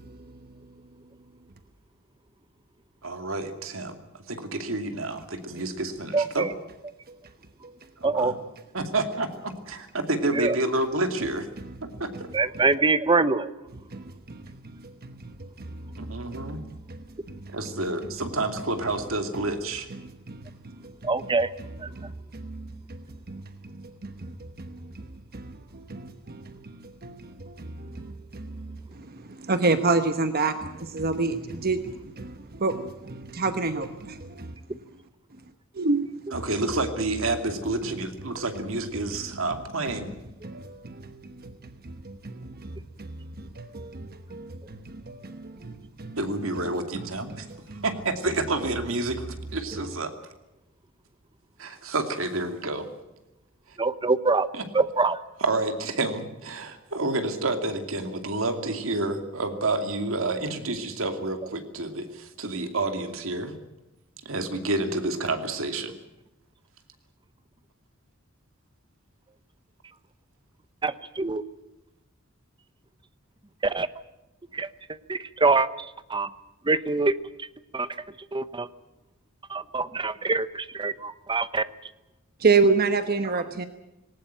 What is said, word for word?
All right, Tim. I think we could hear you now. I think the music is finished. Oh. Uh-oh. I think there may be a little glitch here. That may be a gremlin. Mm-hmm. As the sometimes Clubhouse does glitch. Okay. Okay, apologies, I'm back. This is L B. Did, well, how can I help? Okay, looks like the app is glitching. It looks like the music is uh, playing. It would be right with you, Tim. As the elevator music finishes up. Okay, there we go. No, no problem. No problem. All right, Tim. We're going to start that again. Would love to hear about you. Uh, introduce yourself real quick to the to the audience here as we get into this conversation. Absolutely. Yeah. It starts um, originally from Arizona, uh, up now to Arizona. Jay, we might have to interrupt him.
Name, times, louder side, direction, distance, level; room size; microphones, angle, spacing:
voice 1, 3.0-4.0 4.3-6.5 8.0-8.3 8.7-11.5 12.0-12.3 16.0-16.6 17.5-19.9 36.3-40.2 46.2-47.5 47.7-50.1 51.6-52.9 53.7-53.8 54.5-54.6 55.4-63.5 64.2-65.9, right 2 dB, 75° right, 2.6 m, -29 dB
voice 2, 6.1-6.5 8.0-8.3 10.3-10.6 12.3-13.5 21.0-21.5 21.8-21.9 53.8-54.5 54.7-55.2 70.8-71.4 73.6-73.9 74.5-74.7 75.1-76.3 76.6-77.1 77.4-77.5 77.7-77.9 78.3-78.7 79.5-81.7, right 3 dB, 25° right, 0.8 m, -24 dB
voice 3, 13.9-14.4 14.8-17.0 17.3-17.4 20.3-20.5 20.8-20.9 21.9-23.0 23.3-23.4 23.7-25.1 25.3-34.5 35.7-36.1 40.4-41.5 41.8-43.1 43.4-46.2 47.5-47.8 82.4-83.7, right 4 dB, 45° right, 1.0 m, -29 dB
19.5 x 18.5 x 9.0 m
head